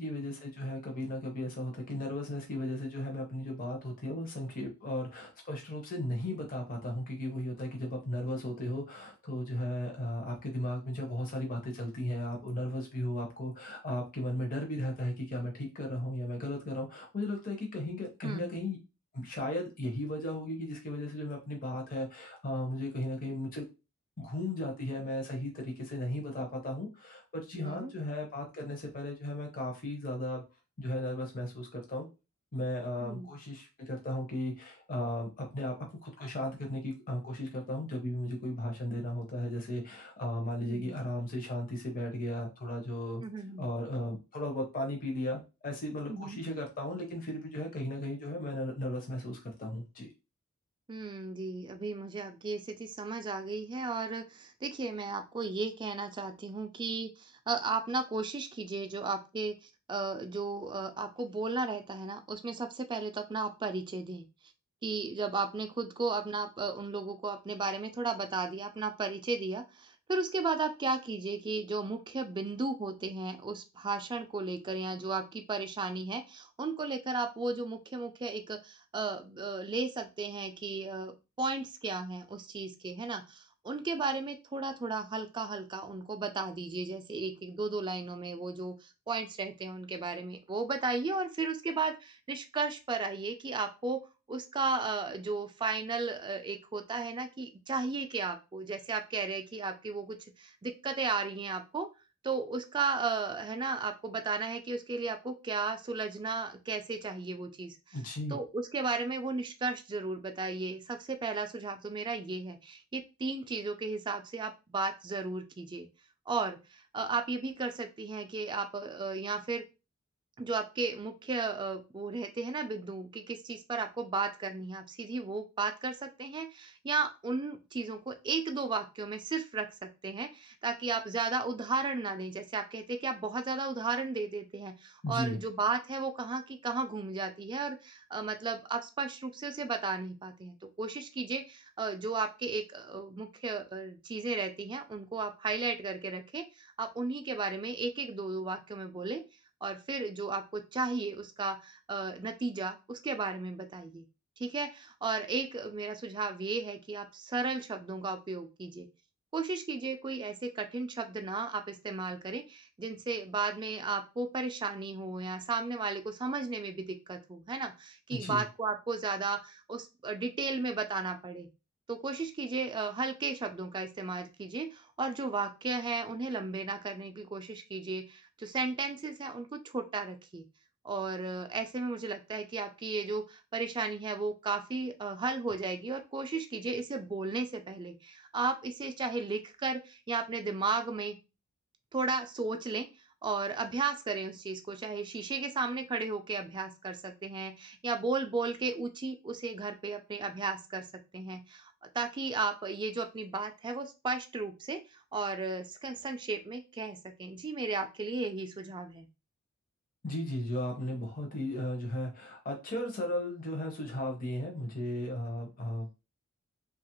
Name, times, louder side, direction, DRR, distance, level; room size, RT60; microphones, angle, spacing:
voice 1, 0.0-18.8 19.1-23.7 24.2-30.4 30.8-32.1 32.5-35.8 36.0-43.2 43.6-50.1 107.9-108.4 135.0-135.4 168.1-168.4 210.0-215.9, left 1 dB, 40° left, 1 dB, 0.7 m, -36 dB
voice 2, 27.5-27.9 33.0-33.3 40.6-41.0 43.2-43.7 46.1-46.4 50.9-64.3 64.8-94.0 94.3-101.9 102.2-108.0 108.3-115.9 116.3-119.6 120.4-149.2 149.6-154.0 154.4-158.9 159.3-171.5 171.9-180.4 180.8-191.2 191.9-192.9 193.2-200.9 201.1-209.1, right 4 dB, 20° right, 7 dB, 0.3 m, -35 dB
2.8 x 2.3 x 2.9 m, 0.28 s
head